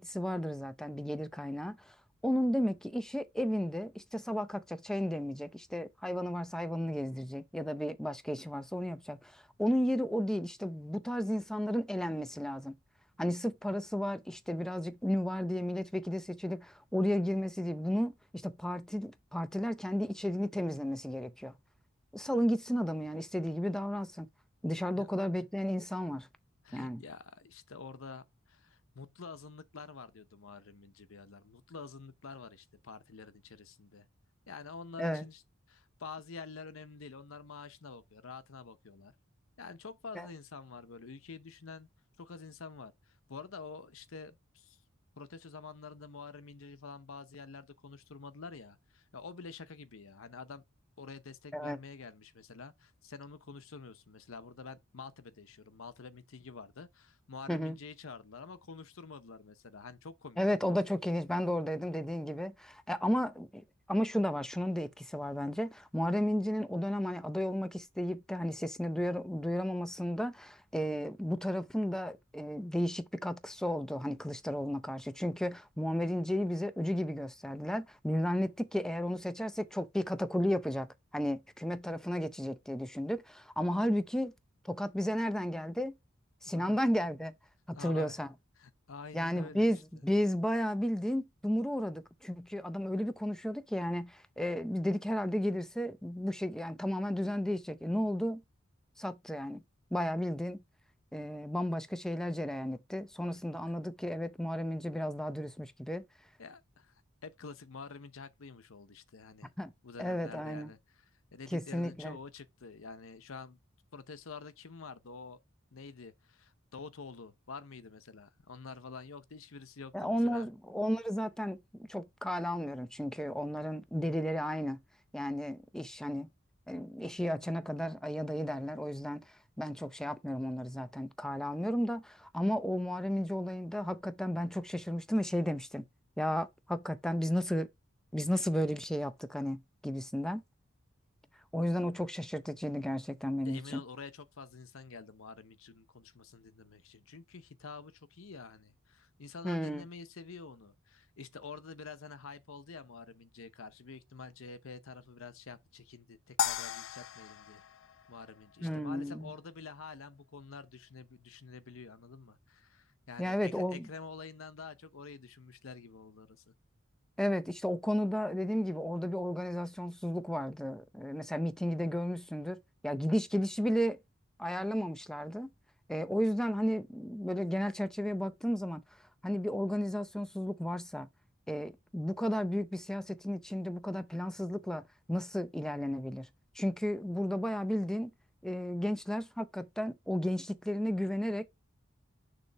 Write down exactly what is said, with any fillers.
vardır zaten, bir gelir kaynağı. Onun demek ki işi evinde, işte sabah kalkacak, çayını demleyecek, işte hayvanı varsa hayvanını gezdirecek ya da bir başka işi varsa onu yapacak. Onun yeri o değil. İşte bu tarz insanların elenmesi lazım. Hani sırf parası var, işte birazcık ünü var diye milletvekili seçilip oraya girmesi değil. Bunu işte parti partiler kendi içeriğini temizlemesi gerekiyor. Salın gitsin adamı, yani istediği gibi davransın. Dışarıda o Ya, kadar bekleyen insan var. Yani. ya işte orada mutlu azınlıklar var diyordu Muharrem İnce bir yerler. Mutlu azınlıklar var işte partilerin içerisinde. Yani onlar için Evet. işte bazı yerler önemli değil. Onlar maaşına bakıyor, rahatına bakıyorlar. Yani çok fazla insan var böyle. Ülkeyi düşünen çok az insan var. Bu arada o işte protesto zamanlarında Muharrem İnce'yi falan bazı yerlerde konuşturmadılar ya. Ya o bile şaka gibi ya. Hani adam oraya destek Evet. vermeye gelmiş mesela. Sen onu konuşturmuyorsun. Mesela burada ben Maltepe'de yaşıyorum. Maltepe mitingi vardı. Hı Muharrem hı. İnce'yi çağırdılar ama konuşturmadılar mesela. Hani çok komik. Evet, o da çok ilginç. Ben de oradaydım dediğin gibi. E, ama ama şu da var. Şunun da etkisi var bence. Muharrem İnce'nin o dönem hani aday olmak isteyip de hani sesini duyar, duyuramamasında e, bu tarafın da e, değişik bir katkısı oldu hani Kılıçdaroğlu'na karşı. Çünkü Muharrem İnce'yi bize öcü gibi gösterdiler. Biz zannettik ki eğer onu seçersek çok bir katakulli yapacak. Hani hükümet tarafına geçecek diye düşündük. Ama halbuki tokat bize nereden geldi? Sinan'dan geldi, hatırlıyorsan. Aynen Yani öyle biz işte. biz bayağı bildiğin dumura uğradık. Çünkü adam öyle bir konuşuyordu ki yani e, biz dedik herhalde gelirse bu şey, yani tamamen düzen değişecek. E, ne oldu? Sattı yani. Bayağı bildiğin e, bambaşka şeyler cereyan etti. Sonrasında anladık ki evet, Muharrem İnce biraz daha dürüstmüş gibi. Ya hep klasik Muharrem İnce haklıymış oldu işte hani bu Evet, dönemlerde aynen. yani. E, Dediklerinin Kesinlikle. çoğu çıktı. Yani şu an protestolarda kim vardı? O neydi? Davutoğlu var mıydı mesela? Onlar falan yoktu. Hiçbirisi Ya yoktu onlar, mesela. onları zaten çok kale almıyorum çünkü onların derileri aynı. Yani iş hani e, eşiği açana kadar ayıya dayı derler. O yüzden ben çok şey yapmıyorum, onları zaten kale almıyorum da. Ama o Muharrem İnce olayında hakikaten ben çok şaşırmıştım ve şey demiştim. Ya hakikaten biz nasıl biz nasıl böyle bir şey yaptık hani gibisinden. O yüzden o çok şaşırtıcıydı gerçekten Ya benim emin ol için. oraya çok fazla insan geldi Muharrem İnce'nin konuşmasını dinlemek için. Çünkü hitabı çok iyi yani. İnsanlar Hmm, dinlemeyi seviyor onu. İşte orada da biraz hani hype oldu ya Muharrem İnce'ye karşı. Büyük ihtimal C H P tarafı biraz şey yaptı, çekindi. Tekrardan yükseltmeyelim diye Muharrem İnce. İşte maalesef hmm. orada bile halen bu konular düşünebi düşünülebiliyor, anladın mı? Yani Ya evet, Ek- o Ekrem olayından daha çok orayı düşünmüşler gibi oldu orası. Evet, işte o konuda dediğim gibi orada bir organizasyonsuzluk vardı. Ee, mesela mitingi de görmüşsündür. Ya gidiş gelişi bile ayarlamamışlardı. Ee, o yüzden hani böyle genel çerçeveye baktığım zaman hani bir organizasyonsuzluk varsa e, bu kadar büyük bir siyasetin içinde bu kadar plansızlıkla nasıl ilerlenebilir? Çünkü burada bayağı bildiğin e, gençler hakikaten o gençliklerine güvenerek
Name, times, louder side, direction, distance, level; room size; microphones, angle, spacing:
voice 1, 0.0-1.9 2.2-12.8 13.2-21.5 22.1-24.3 24.6-26.3 26.7-27.0 35.0-35.2 40.1-40.3 51.5-51.8 57.5-57.7 60.4-80.9 81.1-84.3 84.6-86.0 86.4-87.3 87.7-88.3 89.1-98.4 99.0-99.6 99.9-100.6 101.1-106.0 109.6-109.7 110.0-110.7 111.5-112.2 119.9-121.6 121.9-124.8 125.1-126.3 126.7-129.2 129.6-135.8 136.2-137.7 138.1-140.4 141.5-143.8 149.4-149.8 158.6-159.3 163.2-163.9 167.2-172.6 172.8-174.0 174.4-175.5 175.9-178.8 179.2-181.1 181.5-184.8 185.1-186.3 186.5-188.1 188.4-191.5, equal, 5° left, 0.5 m, -33 dB
voice 2, 26.6-34.1 34.5-35.4 35.7-39.1 39.6-41.9 42.2-44.8 45.2-50.6 51.0-60.4 86.4-86.8 87.7-88.2 88.6-89.7 103.3-103.4 106.4-106.9 107.2-109.5 109.8-113.6 113.9-115.4 115.7-120.5 143.4-157.6 158.1-166.5, left 4 dB, 85° left, 0.8 m, -48 dB
sound 1, 156.4-158.8, left 9 dB, 70° left, 0.3 m, -36 dB
6.7 x 3.1 x 5.0 m
head